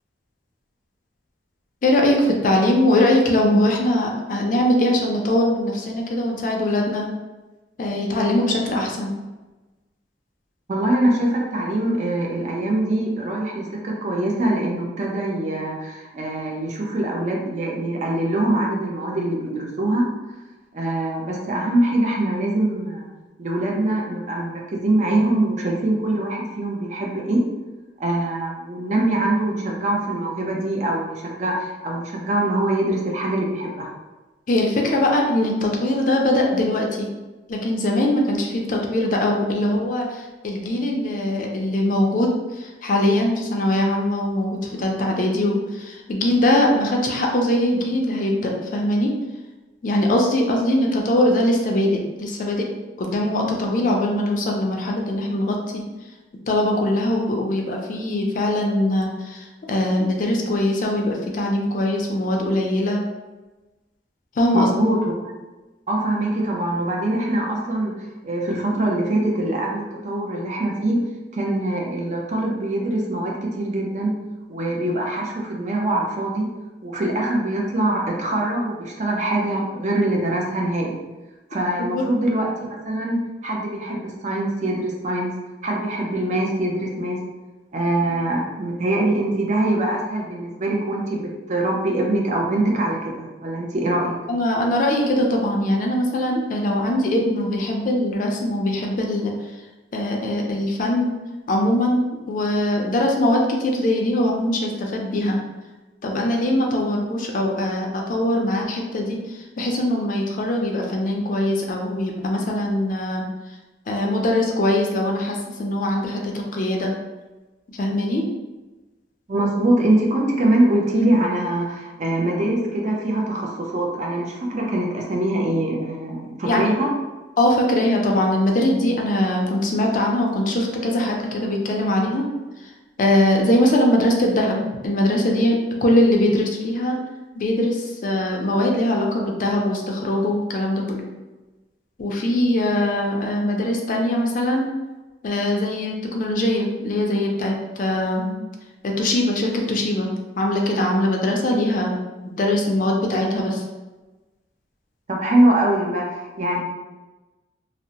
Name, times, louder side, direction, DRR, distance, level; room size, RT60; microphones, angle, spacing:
voice 1, 1.8-7.1 7.8-9.1 34.5-37.1 37.5-49.1 49.8-52.6 53.0-55.8 56.5-63.0 64.4-64.7 81.8-82.0 94.3-99.3 99.9-101.1 101.5-105.4 106.0-113.2 113.9-116.9 117.7-118.2 126.5-126.6 127.4-132.2 132.6-132.7 133.0-134.6 134.8-137.0 137.4-141.0 142.0-144.7 145.2-148.3 148.8-151.9 152.2-153.6, left 1 dB, 50° left, 0 dB, 0.4 m, -21 dB
voice 2, 10.7-20.1 20.7-23.1 23.4-27.5 28.0-33.9 64.5-65.3 65.9-67.9 68.2-71.0 71.3-74.1 74.5-76.5 76.8-81.0 81.5-85.3 85.6-87.2 87.7-94.2 119.3-126.9 155.1-156.6, right 1 dB, 40° right, -1 dB, 0.5 m, -23 dB
2.6 x 2.0 x 2.8 m, 1.1 s
head